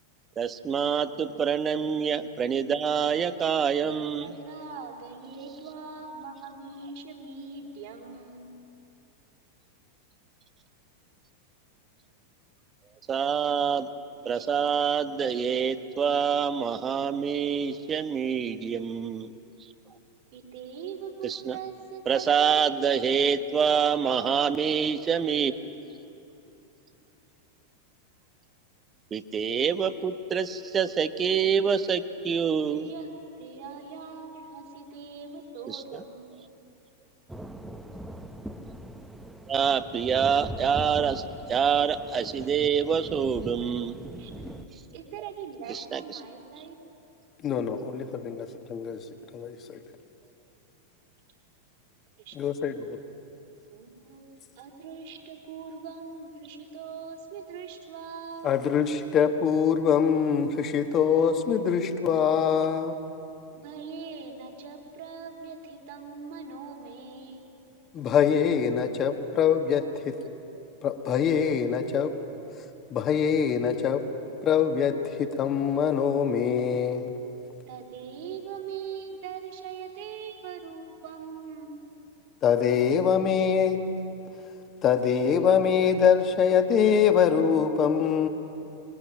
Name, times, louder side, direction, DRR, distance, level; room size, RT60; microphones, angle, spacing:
voice 1, 0.4-4.3 13.1-13.9 14.2-19.3 21.2-21.6 22.1-25.5 29.1-32.9 35.7-35.8 39.5-44.0 45.7-46.0, right 7 dB, 25° right, 11 dB, 1.2 m, -26 dB
voice 2, 4.2-8.5 14.2-14.8 20.3-22.8 32.7-33.1 33.4-36.5 44.1-46.8 52.2-52.5 53.7-58.5 63.6-67.5 77.7-81.8, right 6 dB, 50° right, 1 dB, 4.0 m, -41 dB
sound 1, 37.3-44.7, right 1 dB, 5° right, 1.3 m, -41 dB
voice 3, 47.4-49.0 49.3-49.6 52.4-52.7 58.4-63.0 67.9-70.2 70.8-72.1 72.9-74.0 74.4-77.1 82.4-83.8 84.8-88.3, left 7 dB, 30° left, 6 dB, 1.7 m, -24 dB
25.5 x 22.0 x 9.0 m, 2.8 s
figure-of-eight pair, 90°, 0 cm